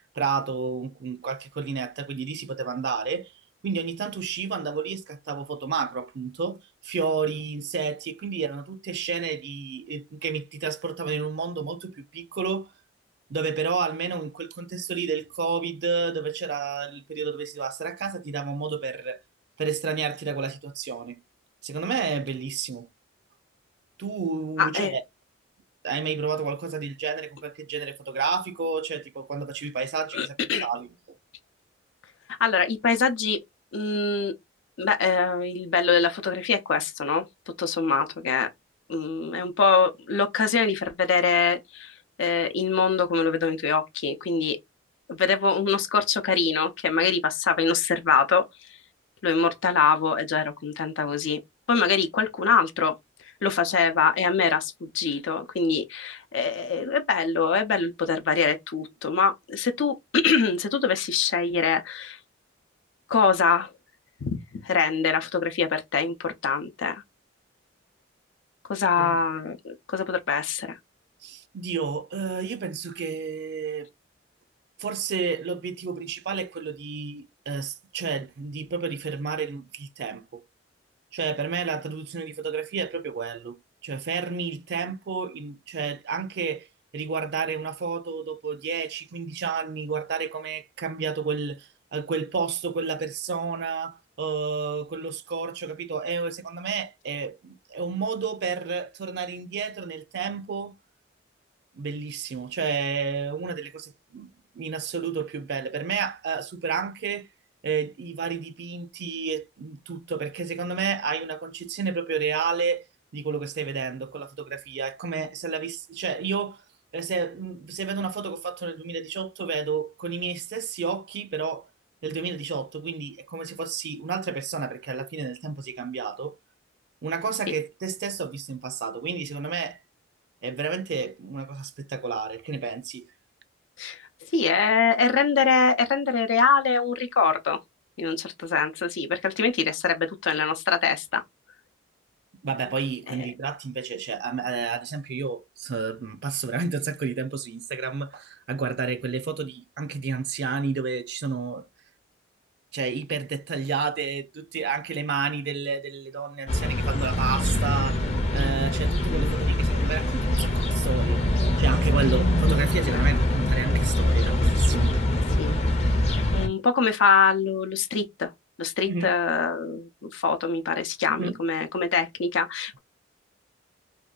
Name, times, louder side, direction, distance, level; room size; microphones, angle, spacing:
voice 1, 0.2-3.3 3.6-12.7 13.3-19.2 19.6-21.2 21.6-22.9 24.0-25.0 25.8-30.9 68.9-69.2 71.2-73.9 74.8-80.4 81.1-86.7 86.9-100.7 101.7-104.3 104.6-107.3 107.6-112.8 113.1-116.6 116.9-121.7 122.0-126.3 127.0-129.8 130.4-133.0 142.4-151.7 152.7-158.1 158.3-161.2 161.6-165.0 168.8-169.1 171.1-171.4, right 5 dB, 60° right, 0.4 m, -30 dB
voice 2, 24.6-25.0 30.1-30.7 32.4-33.4 33.7-34.3 34.8-37.3 37.6-38.5 38.9-41.9 42.2-44.6 45.1-48.5 49.2-51.4 51.7-52.9 53.4-62.2 63.1-63.7 64.2-67.0 68.7-70.8 133.8-134.0 134.3-137.6 138.0-141.2 159.1-159.3 162.9-163.0 165.4-165.6 166.3-168.3 168.6-172.8, left 5 dB, 85° left, 0.5 m, -24 dB
sound 1, 156.5-166.5, left 1 dB, 35° left, 0.5 m, -23 dB
2.6 x 2.2 x 2.3 m
head